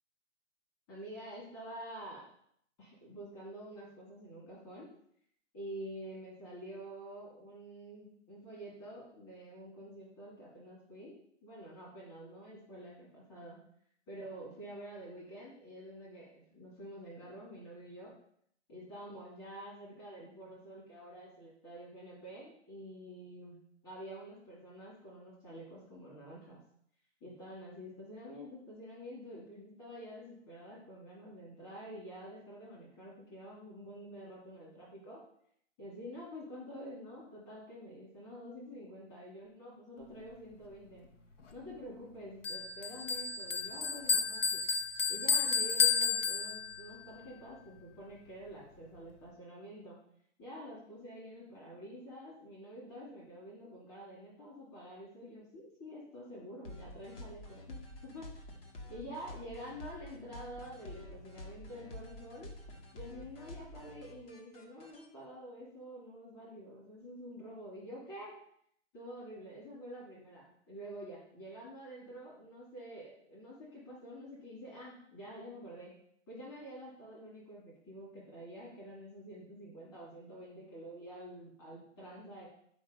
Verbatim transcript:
Amiga, estaba buscando unas cosas en un cajón y me salió un, un folleto de un concierto al que apenas fui. Bueno, no apenas, ¿no? Es fue el año pasado, pero fui a ver a The Weeknd y es de que nos fuimos en carro, mi novio y yo, y estábamos ya cerca del Foro Sol, que ahora es el Estadio G N P, y había unas personas con unos chalecos como naranjas. Y estaban así, estacionamiento, estacionamiento, y pues yo estaba ya desesperada con ganas de entrar y ya dejar de manejar porque llevábamos un buen de rato en el tráfico. Y así, no, pues ¿cuánto es, no? Total que me dice, no, doscientos cincuenta. Y yo, no, pues solo traigo ciento veinte. No te preocupes, este, dame eso. Y yo, ah, bueno, fácil. Y ya me dieron unos, unos, unas tarjetas que se supone que era el acceso al estacionamiento. Ya las puse ahí en el parabrisas. Mi novio todavía se me quedó viendo con cara de neta, ¿vas a pagar eso? Y yo, sí, sí, esto seguro. Ya trae el chaleco. Y ya llegando a la entrada del estacionamiento del Foro Sol, yo así, no, ya pagué. Y me dice, no, no has pagado, eso no es válido, o sea, eso es un robo. Y yo, ¿qué? Estuvo horrible, esa fue la primera. Y luego ya, llegando adentro, no sé, no sé qué pasó, no sé qué hice. Ah, ya, ya me acordé. Pues ya me había gastado el único efectivo que traía, que eran esos ciento cincuenta o ciento veinte que le di al, al tranza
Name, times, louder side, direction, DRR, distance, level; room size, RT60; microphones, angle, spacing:
voice 1, 0.9-2.2 2.8-4.9 5.5-11.1 11.4-13.6 14.1-18.1 18.7-23.6 23.8-26.6 27.2-35.2 35.8-41.0 41.5-44.6 45.1-50.0 50.4-58.4 58.9-62.5 62.9-68.3 68.9-75.9 76.3-82.5, equal, 20° left, -5 dB, 2.7 m, -48 dB
Bell, 42.4-47.0, left 5 dB, 80° left, 1.3 m, -31 dB
sound 1, 56.6-65.1, left 1 dB, 50° left, 1.9 m, -49 dB
11.0 x 5.0 x 5.2 m, 0.67 s
hypercardioid pair, 170°, 36 cm